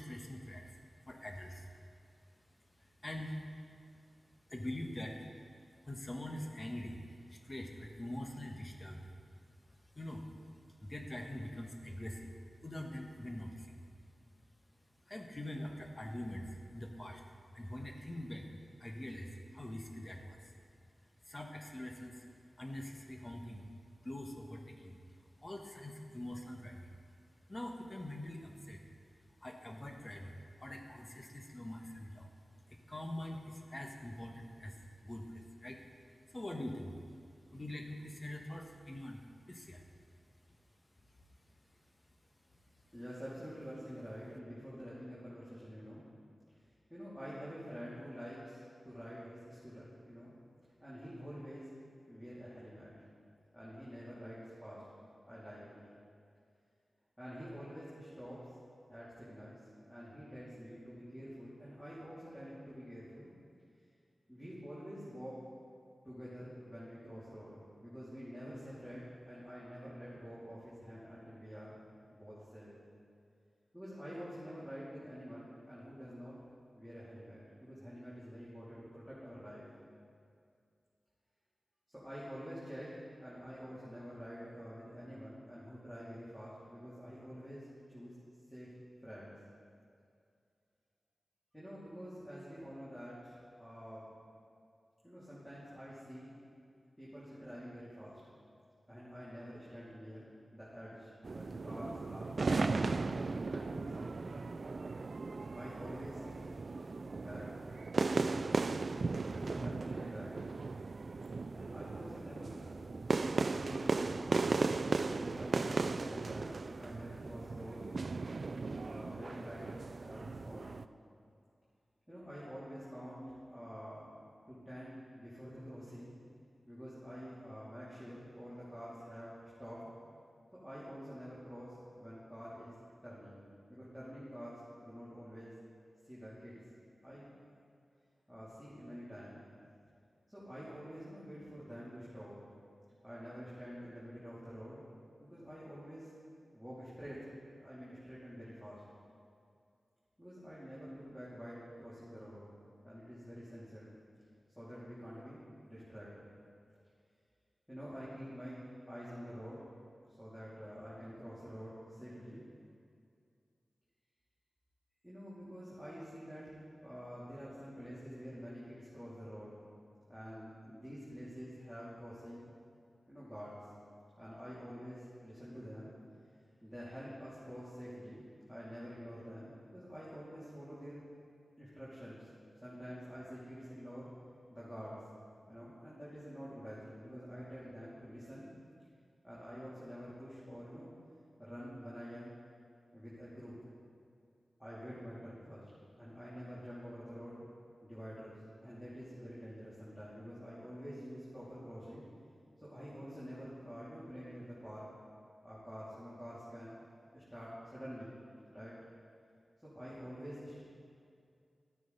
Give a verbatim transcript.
expressing facts for adults. And I believe that when someone is angry, stressed, or emotionally disturbed, you know, their driving becomes aggressive without them even noticing. I've driven after arguments in the past, and when I think back, I realize how risky that was. Sharp accelerations, unnecessary honking, close overtaking, all signs of emotional driving. Now, if I'm mentally upset, I avoid driving or I consciously slow myself down. A calm mind is as important as good brakes, right? So, what do you think? Would you like to please share your thoughts? Anyone? Please share. Yes, absolutely, you are saying right. Before the wrapping up conversation, you know, you know, I have a friend who likes to ride his scooter, you know, and he always wear a helmet, and he never rides fast. I like me, and he always stops at signals, and he tells me to be careful, and I also tell him to be careful. We always walk together when we cross road because we never separate, and I never let go of his hand until we are both safe. Because I also never ride with anyone and who does not wear a helmet because helmet is very important to protect our life. So I always check, and I also never ride uh, with anyone and who drive very fast because I always choose safe friends. You know, because as we all know that, uh, you know, sometimes I see people driving very fast, and I never stand near the edge when cars are I always back. I also never I never cross road uh, when riders are responding. You know, I always count uh, to ten before the crossing because I uh, make sure all the cars have stopped. So I also never cross when car is turning because turning cars do not always see the kids. I uh, see many times. So I always you know, wait for them to stop. I never stand in the middle of the road because I always walk straight. I mean straight and very fast because I never look back while crossing the road, and it is very essential so that we can't be distracted. You know, I keep my eyes on the road so that uh, I can cross the road safely. You know, because I see that uh, there are some places where many kids cross the road, and these places have crossing, you know, guards, and I always listen to them. They help us cross safely. I never ignore them because I always follow their instructions. Sometimes I see kids ignore the guards, you know, and that is not good, I think, because I tell them to listen, and I also never push or you know run when I am with a group. I wait my turn first, and I never jump over the road dividers, and that is very dangerous sometimes because I always use proper crossing. So I also never uh, you know play near the park uh, cars. You know, cars can start suddenly, right? So I always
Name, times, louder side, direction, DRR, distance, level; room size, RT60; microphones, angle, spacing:
voice 1, 0.0-1.7 2.6-3.4 4.5-5.3 5.8-7.0 7.3-9.1 9.7-13.8 15.1-17.2 17.5-18.5 18.8-20.6 21.2-22.3 22.6-23.7 24.0-26.9 27.5-28.8 29.3-32.3 32.7-37.0 37.5-39.2 39.5-39.8 41.1-41.2 41.5-41.6 42.6-42.9, left 1 dB, 35° left, 2 dB, 1.2 m, -44 dB
voice 2, 42.9-46.0 46.9-50.3 50.8-51.7 52.1-53.0 53.5-54.8 55.3-55.7 57.2-58.5 58.9-63.3 64.3-65.4 66.0-71.8 72.1-72.7 73.7-76.4 76.7-79.7 81.9-88.1 88.5-89.3 91.5-94.1 95.0-96.3 97.0-98.2 98.9-102.3 102.6-103.1 103.5-104.2 105.5-106.3 107.1-107.5 109.3-110.3 111.6-112.6 113.3-114.5 115.0-117.9 118.8-120.8 122.1-124.1 124.5-126.2 126.7-129.9 130.5-132.7 133.0-133.4 133.7-135.5 136.0-136.6 137.0-137.3 138.3-139.4 140.3-142.3 143.0-144.8 145.2-146.1 146.5-147.3 147.6-148.8 150.2-152.5 152.8-153.9 154.6-156.1 157.7-159.6 160.2-162.4 165.0-166.5 166.8-169.6 170.1-172.5 173.1-173.7 174.2-175.9 176.6-181.0 181.6-182.3 182.6-184.1 184.5-185.0 185.5-188.5 189.2-190.9 191.4-192.3 192.9-193.5 194.6-195.7 196.0-197.4 197.8-202.1 202.6-204.9 205.4-206.8 207.1-208.1 208.5-208.8 209.6-210.6, equal, 5° left, -10 dB, 3.0 m, -48 dB
sound 1, 101.2-120.9, right 3 dB, 65° right, 0.3 m, -36 dB
12.5 x 9.3 x 4.0 m, 2.3 s
cardioid pair, 50°, 0 cm